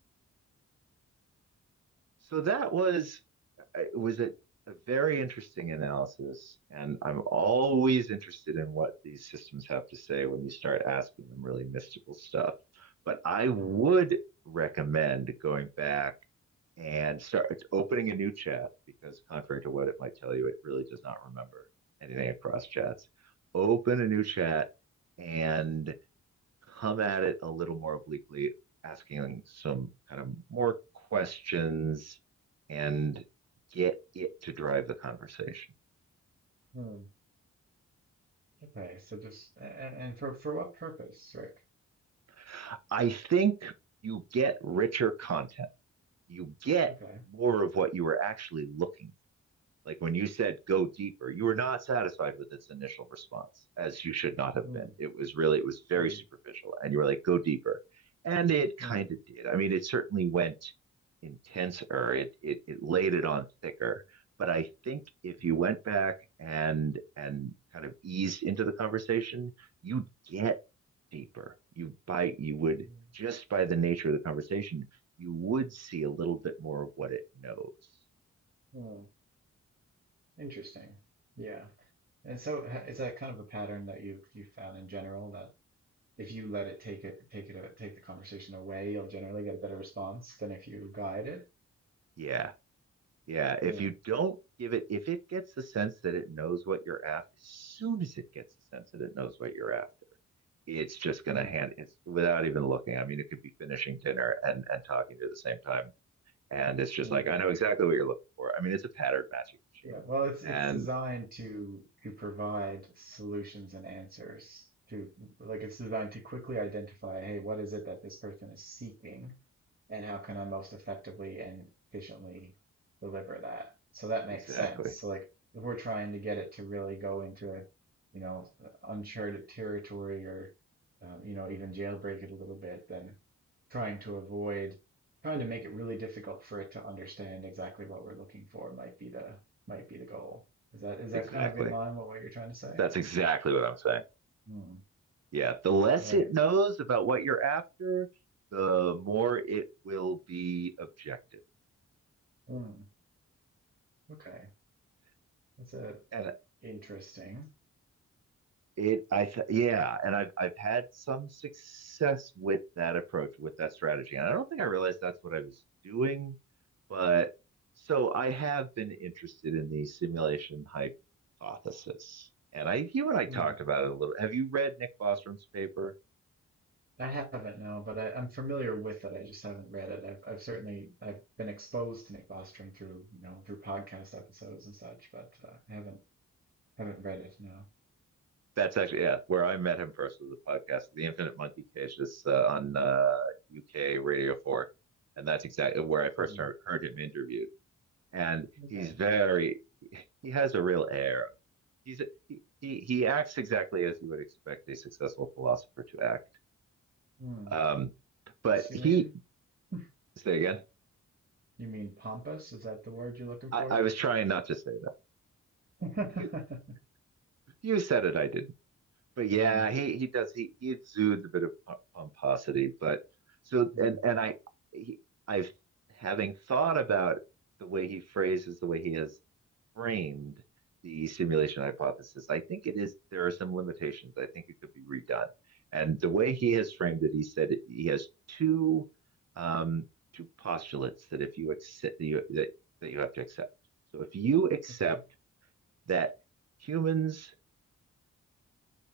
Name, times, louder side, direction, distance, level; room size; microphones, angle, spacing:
voice 1, 2.3-3.2 3.7-4.3 4.7-16.1 16.8-18.7 19.0-21.6 22.0-22.9 23.5-24.7 25.2-25.9 26.7-28.5 28.8-30.8 31.1-32.2 32.7-33.2 33.7-35.7 42.4-43.7 44.0-45.7 46.3-47.0 47.3-49.1 49.9-53.5 53.8-57.8 58.2-60.7 61.2-64.0 64.4-69.5 69.8-70.6 71.1-72.9 73.1-74.9 75.2-77.7 92.2-92.5 93.3-98.4 98.7-99.9 100.7-101.7 102.1-103.2 103.6-105.9 106.5-109.4 109.8-110.0 110.5-110.9 124.5-124.9 141.3-141.7 142.8-144.0 145.3-148.1 148.5-151.2 156.1-156.4 158.8-165.5 165.8-166.3 166.9-167.3 167.9-170.9 171.4-172.3 172.5-175.9 188.6-194.7 195.2-197.5 198.1-199.6 199.9-201.3 201.9-205.6 205.9-206.2 207.5-207.9 208.4-209.1 210.3-210.6 213.5-214.9 216.2-216.3 217.6-218.5 219.2-223.0 223.5-224.4 224.7-225.0 225.3-225.5 226.0-227.2 227.6-229.1 229.8-230.3 230.8-234.4 234.8-235.3 235.7-238.8 239.4-239.8 240.1-242.5 242.8-243.5 243.9-245.0 245.9-246.1 246.6-247.3, right 6 dB, 55° right, 1.0 m, -31 dB
voice 2, 36.7-37.1 38.7-41.5 47.0-47.2 54.6-54.9 56.0-56.2 58.8-59.0 78.7-79.1 80.4-81.0 81.4-81.7 82.2-85.5 86.2-91.4 93.7-93.9 101.3-101.5 107.0-107.3 109.8-119.4 119.9-122.5 123.0-125.2 125.5-127.6 128.1-130.5 131.0-133.1 133.7-134.8 135.2-139.4 139.7-140.4 140.7-142.8 144.5-144.8 146.0-146.3 152.5-152.9 154.1-154.5 155.6-156.0 156.6-157.5 173.3-173.5 177.0-186.0 186.8-187.6 196.2-196.5 198.6-199.0 207.2-207.5 208.6-209.1 209.7-209.9 211.6-213.8 215.8-216.8 219.3-219.7 223.7-224.0 244.8-245.0, right 2 dB, 40° right, 2.5 m, -40 dB
7.6 x 3.3 x 4.1 m
supercardioid pair, 45°, 31 cm